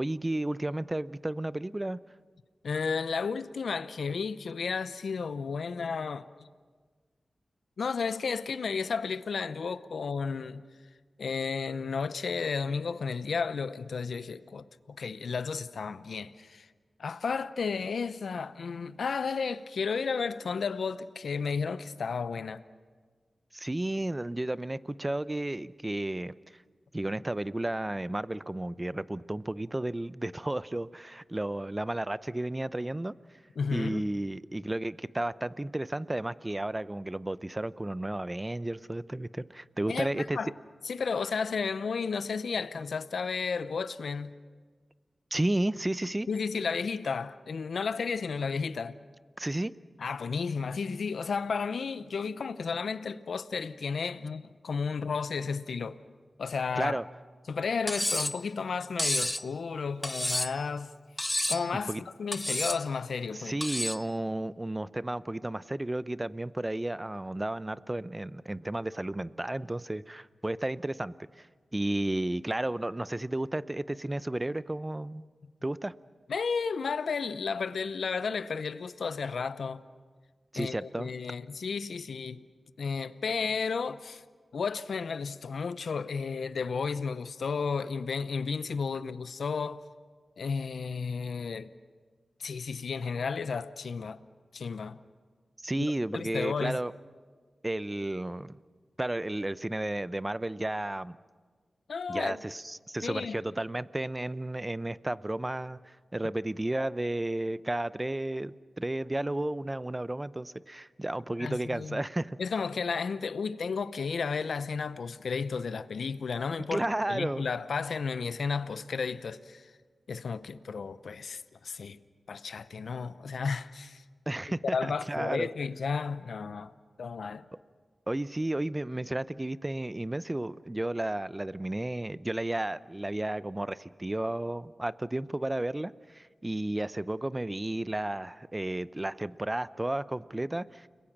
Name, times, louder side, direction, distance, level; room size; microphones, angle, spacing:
voice 1, 0.0-2.0 23.5-26.3 26.9-33.1 33.7-40.4 45.3-46.3 49.4-49.7 56.8-57.1 61.9-62.0 63.3-71.5 71.7-75.2 75.6-75.9 80.5-81.1 95.6-96.9 97.6-98.6 99.0-101.2 102.1-112.4 116.7-117.4 124.3-125.5 128.1-140.9, right 1 dB, 25° right, 0.7 m, -33 dB
voice 2, 2.6-6.3 7.8-10.6 11.2-16.7 17.0-22.6 33.6-34.1 39.9-40.5 40.9-44.3 46.3-49.0 50.0-56.0 56.4-56.9 57.5-60.9 61.5-61.9 62.2-63.5 76.3-79.8 80.5-82.4 82.8-84.2 84.5-89.8 90.4-91.7 92.4-94.2 94.5-95.0 95.8-96.8 101.9-102.4 103.0-103.3 111.4-112.0 112.4-116.8 117.1-119.7 120.1-122.0 122.3-124.0 124.7-126.7 127.0-127.5, left 5 dB, 80° left, 0.7 m, -33 dB
Cutlery silverware, 57.9-58.4 59.0-59.4 60.0-60.6 61.2-61.7 62.3-62.8 63.6-64.0, left 1 dB, 20° left, 0.7 m, -30 dB
30.0 x 21.5 x 6.1 m
cardioid pair, 45°, 0 cm